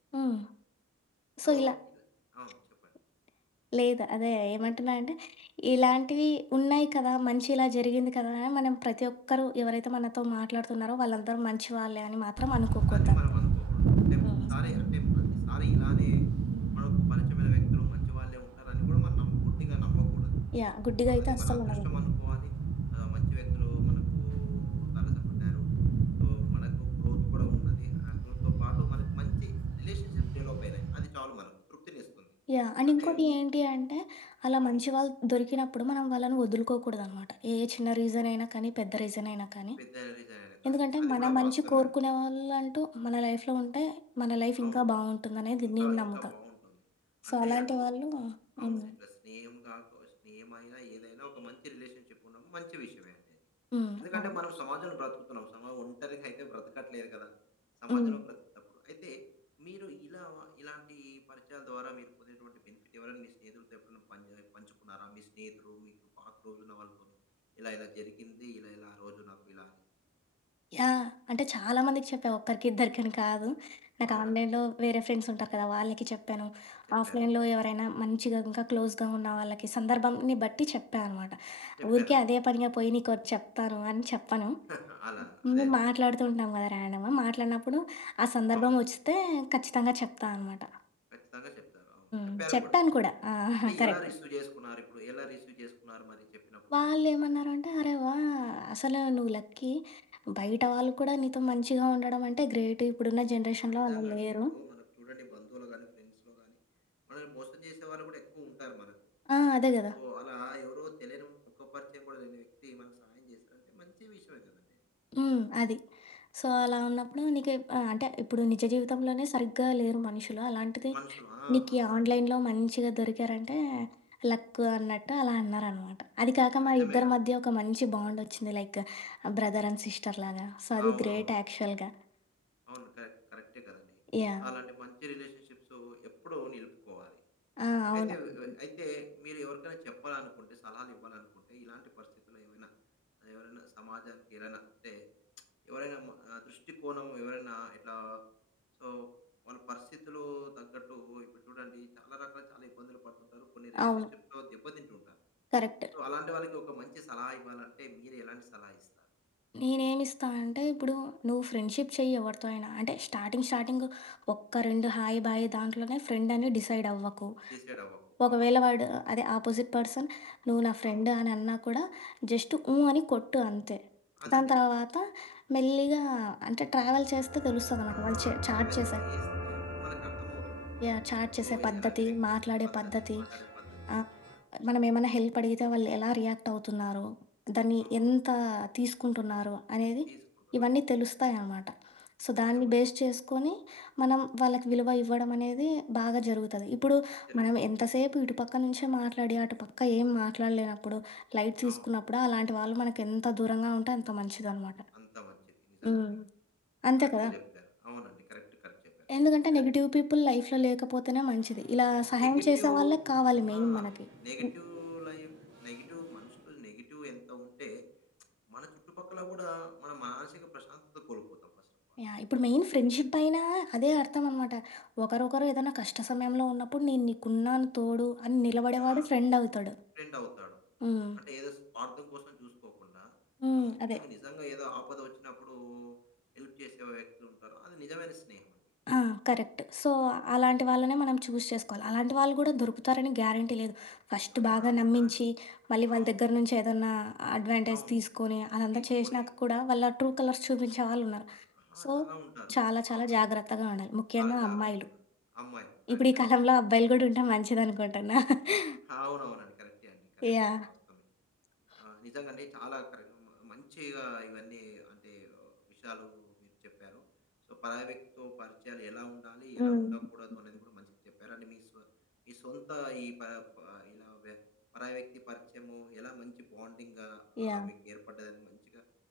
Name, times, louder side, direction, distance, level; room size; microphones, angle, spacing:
voice 1, 0.1-0.5 1.4-1.7 3.7-13.2 14.2-14.5 20.5-21.9 32.5-39.8 40.6-46.2 47.3-49.0 53.7-54.0 57.9-58.2 70.7-84.6 85.4-90.6 92.1-93.9 96.7-100.0 100.3-104.5 109.3-110.0 115.1-121.0 121.5-123.9 124.2-131.9 134.1-134.5 137.6-138.1 153.7-154.1 155.5-155.9 159.5-167.6 168.2-173.8 174.3-179.0 180.8-183.2 183.9-184.0 184.6-187.1 187.5-190.1 190.5-199.5 199.8-204.7 205.8-206.3 206.8-207.3 209.1-213.9 214.4-214.5 222.0-229.8 230.8-231.2 233.4-234.0 238.9-239.5 239.7-251.4 251.8-252.1 252.5-254.8 255.9-258.8 260.2-260.7 269.6-270.0 277.4-277.7, left 4 dB, 25° left, 0.3 m, -30 dB
sound 1, 12.4-31.1, right 6 dB, 85° right, 0.4 m, -28 dB
voice 2, 12.9-14.2 14.5-16.2 16.7-20.3 21.1-22.5 22.9-25.7 26.2-32.3 32.9-33.3 34.6-34.8 39.8-41.9 44.6-44.8 45.6-46.8 47.2-47.9 48.6-53.4 54.0-57.3 57.8-58.3 58.7-59.2 59.6-67.1 67.6-69.8 74.1-74.4 77.1-77.2 81.8-82.2 84.7-85.7 88.5-88.7 91.1-92.7 93.7-96.8 103.7-106.6 107.1-108.9 109.9-114.7 120.9-122.0 126.6-127.1 130.8-131.3 132.7-134.0 134.4-137.2 137.9-142.7 143.2-145.1 145.6-148.2 148.8-149.1 149.4-153.9 154.3-155.2 155.9-159.1 167.5-168.4 170.8-171.0 174.2-174.4 177.9-180.7 181.4-182.1 182.6-184.0 187.8-188.1 190.1-190.2 190.5-190.7 192.5-192.7 197.3-197.7 201.6-201.9 204.9-205.4 205.7-206.1 207.0-209.1 209.5-209.7 212.2-212.9 213.5-217.8 218.5-221.5 222.9-223.0 228.8-229.1 230.0-230.6 231.3-233.1 233.6-236.0 236.3-238.6 244.3-245.2 245.9-246.2 247.7-248.0 248.7-249.3 251.6-252.6 252.9-253.2 254.2-254.9 255.3-256.3 258.9-260.3 260.7-261.0 261.8-266.5 266.8-267.0 267.5-270.8 271.2-271.8 272.3-274.4 274.7-278.8, left 3 dB, 55° left, 1.2 m, -45 dB
sound 2, 176.8-184.4, equal, 30° right, 3.6 m, -40 dB
sound 3, 211.4-216.5, right 2 dB, 50° right, 3.4 m, -55 dB
8.4 x 6.9 x 4.1 m
head